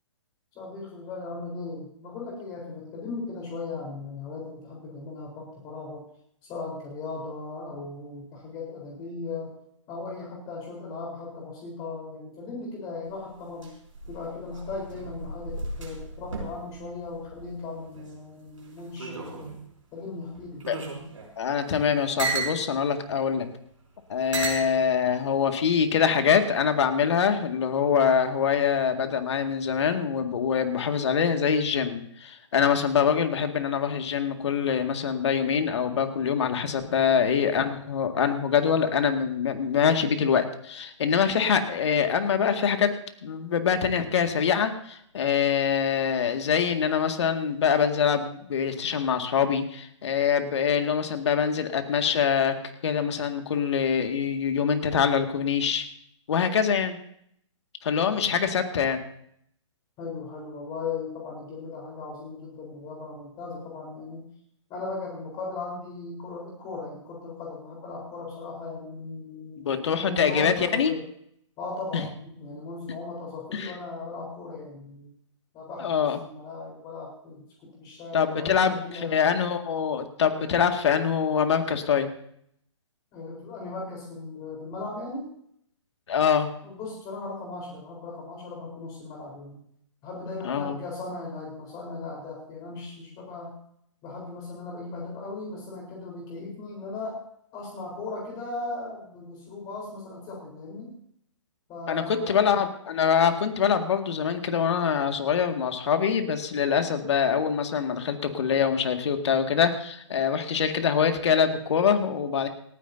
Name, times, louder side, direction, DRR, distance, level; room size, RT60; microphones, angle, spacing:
voice 1, 0.5-6.0 6.4-9.5 9.9-13.7 14.1-19.5 19.9-20.6 58.1-58.3 60.0-64.3 64.7-71.1 71.6-75.1 75.5-79.1 83.1-85.3 86.6-89.6 90.0-93.5 94.0-97.2 97.5-100.9 101.7-102.4, left 3 dB, 25° left, -2 dB, 4.0 m, -37 dB
sound 1, 13.0-18.1 18.5-19.7 20.3-22.6 23.4-23.5 24.3-24.7 25.5-25.9, right 3 dB, 85° right, 5.2 m, -35 dB
voice 2, 21.4-23.5 24.1-42.9 43.2-52.5 52.8-55.8 56.3-57.0 57.8-59.0 69.6-70.9 71.9-72.1 73.5-73.7 75.8-76.2 78.1-82.1 86.1-86.5 90.5-90.8 101.9-112.5, left 7 dB, 60° left, 6 dB, 2.0 m, -24 dB
28.0 x 9.8 x 2.7 m, 0.70 s
hypercardioid pair, 140°, 16 cm